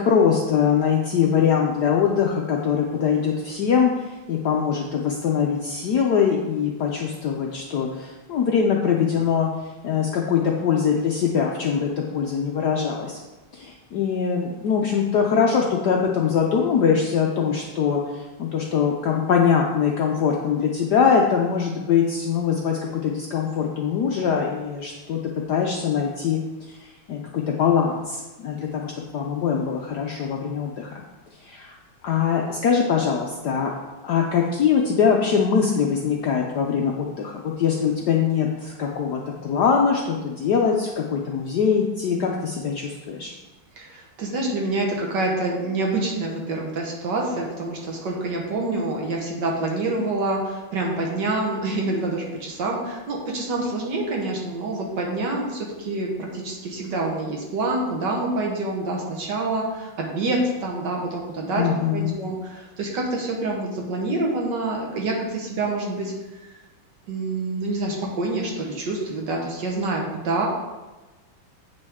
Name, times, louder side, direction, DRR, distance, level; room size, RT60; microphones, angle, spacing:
voice 1, 0.0-9.5 9.8-13.2 13.5-25.2 25.5-30.9 31.4-31.7 32.0-33.7 34.0-43.3 61.5-62.2, left 7 dB, 70° left, 0 dB, 1.0 m, -22 dB
voice 2, 43.8-66.1 66.4-66.5 67.1-70.5, right 2 dB, 60° right, -1 dB, 1.6 m, -27 dB
8.4 x 5.2 x 3.6 m, 1.1 s
omnidirectional pair, 2.4 m